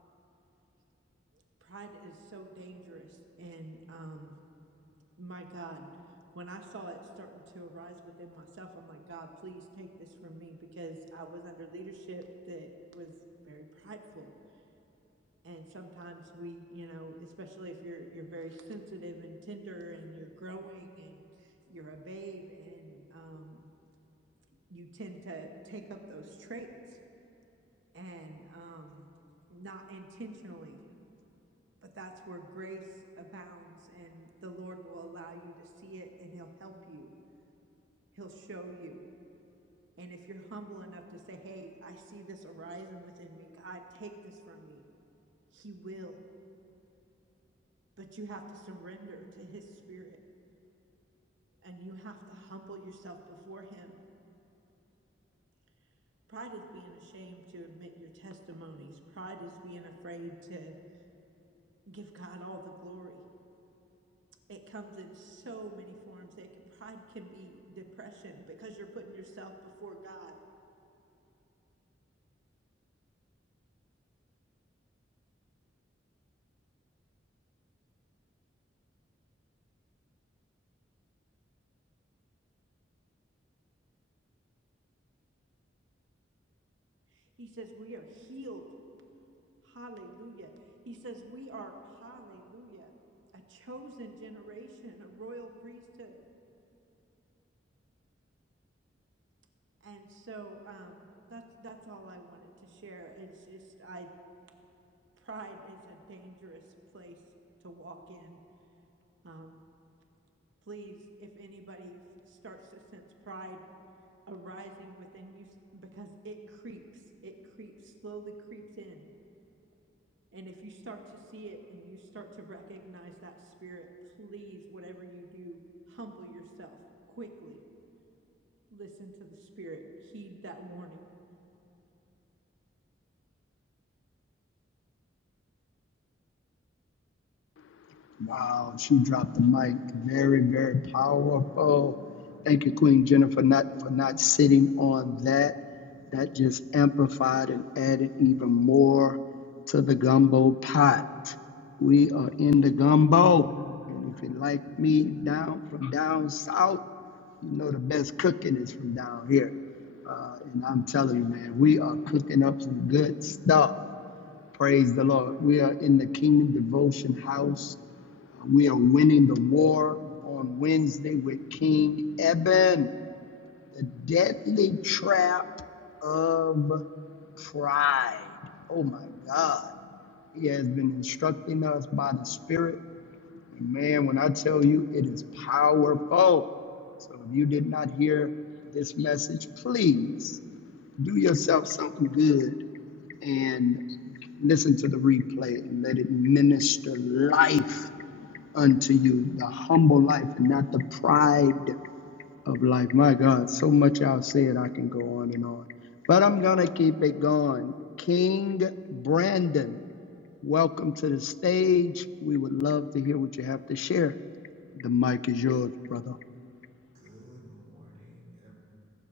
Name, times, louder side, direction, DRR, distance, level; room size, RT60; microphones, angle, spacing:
voice 1, 1.6-4.3 5.2-5.9 6.3-13.1 13.4-14.3 15.4-23.6 24.7-27.0 27.9-29.0 29.5-30.8 31.8-37.1 38.1-39.0 40.0-44.8 45.5-46.2 48.0-50.2 51.6-54.0 56.3-60.8 61.9-63.2 64.5-70.4 87.1-88.7 89.6-90.5 90.8-92.9 93.3-96.2 99.8-104.1 105.2-106.6 106.9-107.2 107.6-108.4 109.2-109.6 110.7-112.0 112.3-113.6 114.3-115.5 115.7-119.1 120.3-125.6 125.9-126.8 127.1-127.6 128.7-131.0, right 2 dB, 90° right, 4 dB, 0.9 m, -46 dB
voice 2, 138.2-145.5 146.1-149.2 149.7-151.3 151.8-156.8 157.4-159.5 160.0-164.0 164.6-167.7 168.3-170.0 170.2-172.9 173.7-175.4 176.0-176.8 177.4-179.7 180.3-182.8 183.5-186.4 187.1-188.3 188.7-189.4 189.6-190.4 191.0-192.6 193.2-201.8 202.5-205.7 206.1-209.8 210.4-214.1 214.7-216.2, left 7 dB, 85° left, 17 dB, 0.3 m, -24 dB
voice 3, 216.9-218.6, equal, 40° right, -3 dB, 2.6 m, -51 dB
19.5 x 12.0 x 2.5 m, 3.0 s
head